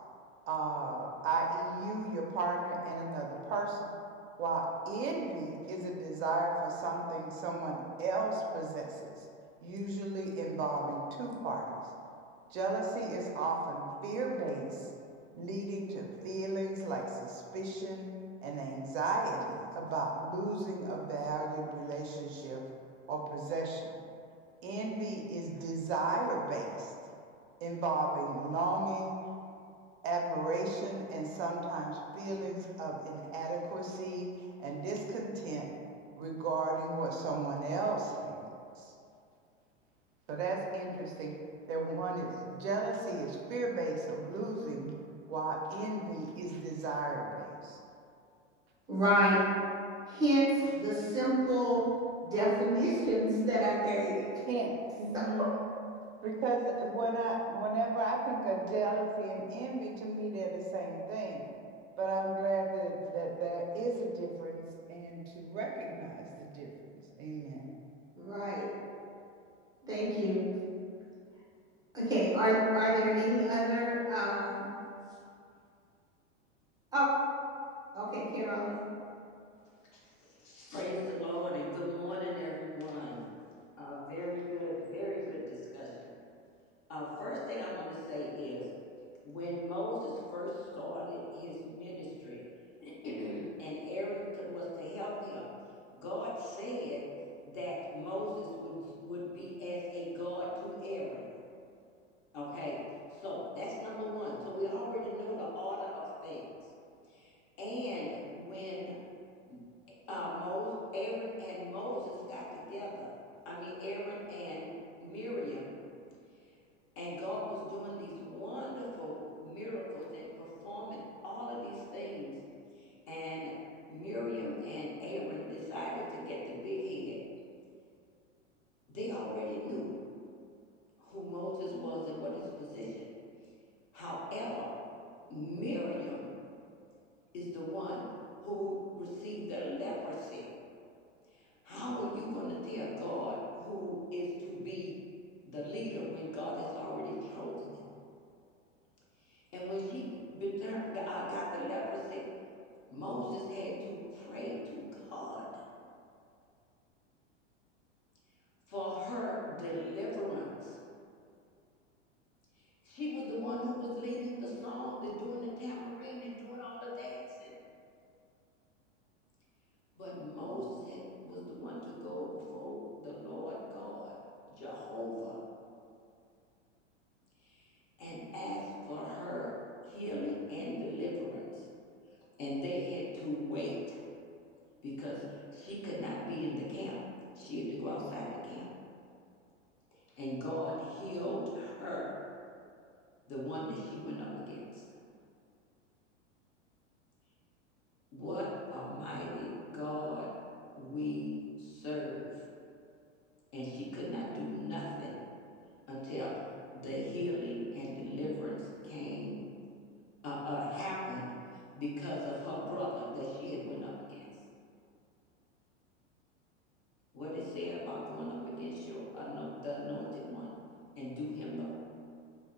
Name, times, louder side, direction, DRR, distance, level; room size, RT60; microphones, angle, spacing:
voice 1, 0.5-3.8 4.4-9.3 9.6-11.8 12.5-14.9 15.3-18.1 18.4-22.6 23.1-23.9 24.6-26.9 27.6-29.1 30.0-35.7 36.1-38.5 38.8-38.9 40.3-41.3 41.7-45.0 45.3-47.8 54.5-55.6 56.2-61.4 62.0-66.7 67.2-67.7, right 2 dB, 60° right, 0 dB, 0.4 m, -35 dB
voice 2, 48.9-49.4 50.1-51.8 52.2-54.4 55.1-55.2 68.2-68.6 69.8-70.4 71.9-74.6 76.9-77.1 77.9-78.8, equal, 10° right, -9 dB, 0.5 m, -29 dB
voice 3, 80.2-83.2 83.8-86.1 86.9-88.7 89.2-92.4 92.8-95.5 95.9-97.0 97.4-101.3 102.3-106.7 107.1-109.0 109.5-109.6 110.1-113.1 113.4-114.7 115.0-115.7 117.0-122.3 122.7-123.5 123.9-127.2 128.9-130.0 131.0-133.1 133.9-134.7 135.3-136.2 137.3-138.0 138.4-140.5 141.3-144.9 145.4-147.9 149.3-152.2 152.9-155.6 158.7-160.8 162.8-167.6 170.0-174.1 174.6-175.4 177.4-177.6 178.0-179.5 179.8-181.7 182.4-184.0 184.8-186.9 187.3-188.6 190.2-192.2 193.3-194.8 198.1-200.3 200.8-202.4 203.5-205.2 205.9-206.5 206.7-209.4 210.2-214.2 217.1-220.5 221.0-221.7, left 1 dB, 40° left, -6 dB, 0.8 m, -39 dB
2.7 x 2.0 x 2.5 m, 2.4 s
hypercardioid pair, 100°, 37 cm